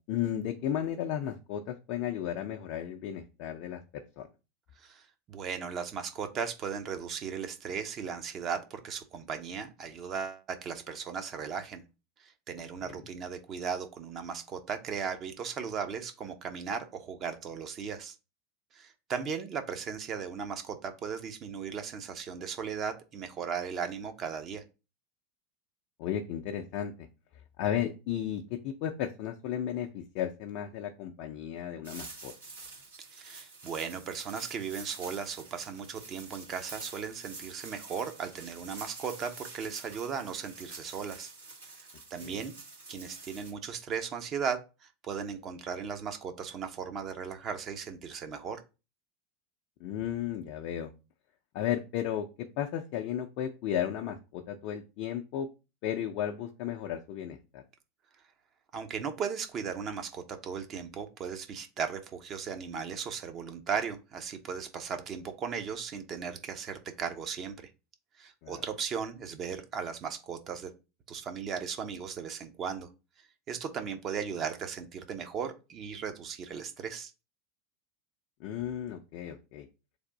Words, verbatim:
Mm, ¿De qué manera las mascotas pueden ayudar a mejorar el bienestar de las personas? Bueno, las mascotas pueden reducir el estrés y la ansiedad porque su compañía ayuda a que las personas se relajen. Tener una Ok. rutina de cuidado con una mascota crea hábitos saludables como caminar o jugar todos los días. También la presencia de una mascota puede disminuir la sensación de soledad y mejorar el ánimo cada día. Oye, qué interesante. A ver, ¿y qué tipo de personas suelen beneficiarse más de la compañía de una mascota? Bueno, personas que viven solas o pasan mucho tiempo en casa suelen sentirse mejor al tener una mascota porque les ayuda a no sentirse solas. Ok. También, quienes tienen mucho estrés o ansiedad pueden encontrar en las mascotas una forma de relajarse y sentirse mejor. Mm, ya veo. A ver, pero ¿qué pasa si alguien no puede cuidar una mascota todo el tiempo, pero igual busca mejorar su bienestar? Aunque no puedes cuidar una mascota todo el tiempo, puedes visitar refugios de animales o ser voluntario. Así puedes pasar tiempo con ellos sin tener que hacerte cargo siempre. Otra Claro. opción es ver a las mascotas de tus familiares o amigos de vez en cuando. Esto también puede ayudarte a sentirte mejor y reducir el estrés. Mm, ok, ok.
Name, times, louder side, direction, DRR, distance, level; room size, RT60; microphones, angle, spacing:
voice 1, 0.1-4.3 12.8-13.0 26.0-26.9 27.6-32.3 42.2-42.4 49.8-50.9 51.5-55.5 55.8-57.6 68.4-68.6 78.4-79.7, left 10 dB, 55° left, 3 dB, 0.4 m, -34 dB
voice 2, 4.8-11.8 12.2-18.1 18.7-24.6 33.1-41.3 42.1-42.5 42.9-48.6 58.7-67.6 68.2-70.7 71.1-72.9 73.5-77.1, right 6 dB, 35° right, 8 dB, 0.6 m, -37 dB
sound 1, 31.8-43.5, right 4 dB, 80° right, 1.6 m, -47 dB
3.4 x 2.5 x 3.8 m, 0.30 s
figure-of-eight pair, 80°, 0 cm